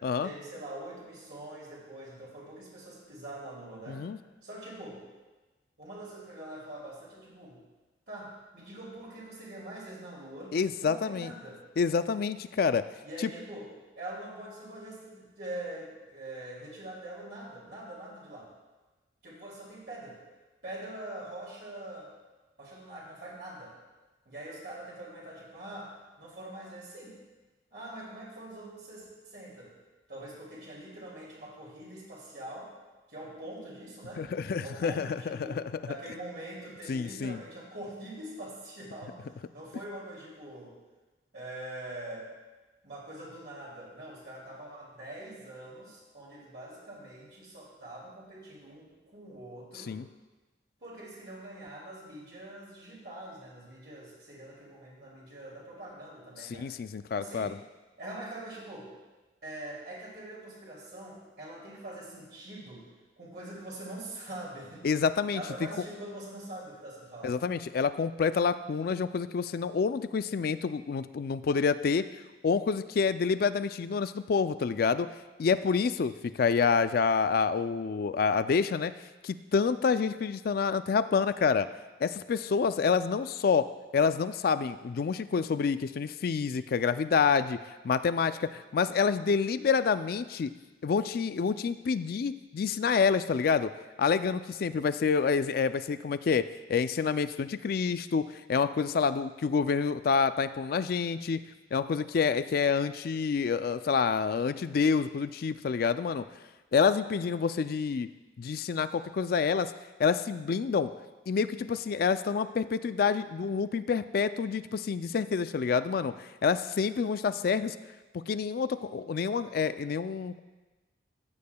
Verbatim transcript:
Aham. teve, sei lá, oito missões depois, então foram poucas pessoas que pisaram na lua, né? Uhum. Só que, tipo, uma das coisas que a galera fala bastante é tipo, tá, me digam por que você iria mais vezes na lua se não tem Exatamente. nada. Exatamente, cara. E aí, Tipo, tipo, ela não pode, você não pode é, é, retirar dela nada, nada, nada de lá. Tipo, só tem pedra. Pedra, rocha, rocha lunar, não faz nada. E aí os caras tentam argumentar, tipo, ah, não foram mais vezes. Sim. Ah, mas como é que foram os outros sessenta? Talvez porque tinha literalmente uma corrida espacial, que é o ponto disso, né? É o ponto de, tipo, naquele momento ter sim, sim. literalmente a corrida espacial. Não foi uma coisa, tipo, é, uma coisa do nada. Não, os caras estavam há dez anos, onde eles basicamente só estavam competindo um com o outro, Sim. porque eles queriam ganhar nas mídias digitais, né? Nas mídias que seriam naquele momento na mídia da propaganda também, Sim, né? sim, sim, claro, claro. Assim, é uma coisa tipo, é, é que a teoria da conspiração, ela tem que fazer sentido com coisa que você não sabe. Ela Exatamente. só Tem, faz co- sentido quando você não sabe o que está sendo falado. Exatamente, ela completa lacunas de uma coisa que você não, ou não tem conhecimento, não, não poderia ter, ou uma coisa que é deliberadamente ignorância do povo, tá ligado? E é por isso, fica aí a, já a, o, a, a deixa, né? Que tanta gente acredita na, na Terra plana, cara. Essas pessoas, elas não só, elas não sabem de um monte de coisa sobre questão de física, gravidade, matemática, mas elas deliberadamente vão te, vão te impedir de ensinar elas, tá ligado? Alegando que sempre vai ser, é, é, vai ser como é que é? É ensinamentos do anticristo, é uma coisa, sei lá, do, que o governo tá, tá impondo na gente, é uma coisa que é, que é anti, ah, sei lá, anti-Deus, coisa do tipo, tá ligado, mano? Elas impedindo você de, de ensinar qualquer coisa a elas, elas se blindam e meio que, tipo assim, elas estão numa perpetuidade, num looping perpétuo de, tipo assim, de certezas, tá ligado, mano? Elas sempre vão estar certas, porque nenhuma outra, co- nenhuma, é, nenhum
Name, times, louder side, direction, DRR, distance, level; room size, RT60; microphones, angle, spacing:
voice 1, 0.2-4.1 4.4-5.1 5.8-7.6 8.1-10.6 10.8-11.6 13.0-13.7 14.0-18.5 19.2-20.2 20.6-22.1 22.6-23.8 24.3-27.2 27.7-29.7 30.1-32.7 33.1-34.3 34.6-40.8 41.3-42.3 42.8-50.0 50.8-56.7 57.1-57.5 58.0-58.9 59.4-62.8 63.2-64.9 65.3-67.4, right 1 dB, 60° right, -6 dB, 2.6 m, -44 dB
voice 2, 3.9-4.2 10.5-11.3 11.8-12.8 34.2-35.8 36.9-37.4 49.9-50.1 56.5-57.6 64.8-65.4 67.2-72.1 72.4-75.1 75.4-78.9 79.2-81.7 82.0-83.7 83.9-87.6 87.8-90.5 90.8-93.7 94.0-101.4 101.7-106.2 106.7-108.1 108.4-109.7 110.0-110.9 111.3-117.8 118.1-120.4, left 5 dB, 55° left, 13 dB, 0.3 m, -28 dB
14.5 x 8.5 x 2.3 m, 1.2 s
head